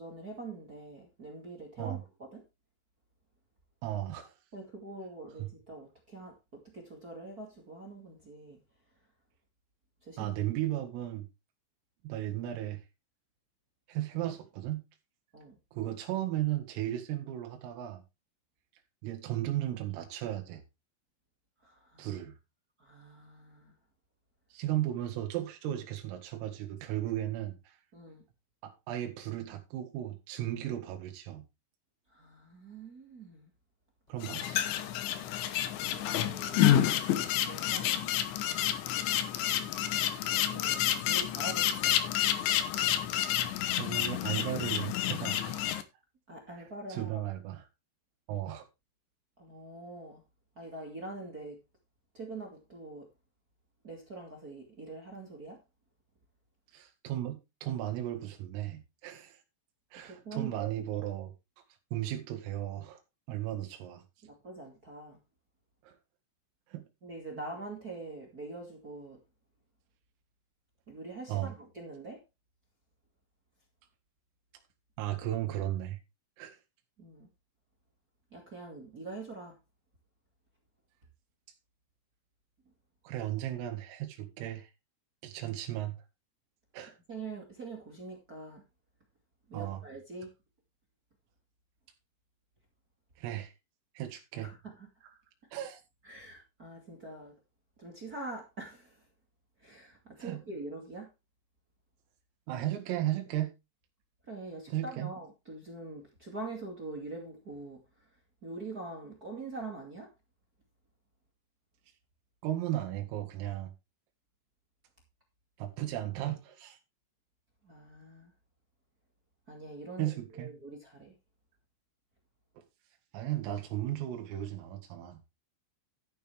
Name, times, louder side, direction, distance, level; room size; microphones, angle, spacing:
voice 1, 0.0-2.4 4.5-8.6 10.0-10.3 15.3-15.6 21.6-22.1 22.8-23.7 27.9-28.2 32.1-33.5 35.9-36.7 37.1-38.1 40.3-42.0 46.3-47.2 49.4-50.2 50.5-51.6 52.1-53.1 53.8-55.6 60.0-60.7 64.2-65.2 67.0-69.2 70.9-72.2 77.0-77.3 78.3-79.6 87.1-88.6 89.5-90.3 94.4-94.9 96.0-97.3 97.8-99.0 99.6-101.1 104.2-107.8 108.4-110.1 117.6-118.3 119.5-121.1, right 3 dB, 40° right, 1.2 m, -44 dB
voice 2, 3.8-4.4 5.4-5.5 10.2-11.3 12.0-12.8 13.9-14.8 15.7-18.0 19.0-20.6 22.0-22.4 24.5-27.8 28.6-31.5 34.1-34.7 39.3-39.4 43.7-45.7 46.9-47.6 48.3-48.7 56.7-59.4 59.9-61.3 61.9-63.0 63.3-64.0 65.8-66.0 66.7-66.9 71.3-71.5 75.0-76.0 76.4-76.6 83.1-84.7 85.2-86.0 86.7-87.0 89.5-89.8 93.2-93.5 94.0-94.5 95.5-95.8 100.2-100.4 102.5-103.5 104.7-105.1 112.4-113.7 115.6-116.8 120.0-120.5 123.1-125.2, right 13 dB, 90° right, 4.3 m, -35 dB
sound 1, 34.2-45.8, left 11 dB, 75° left, 3.1 m, -29 dB
12.5 x 9.2 x 3.4 m
omnidirectional pair, 5.9 m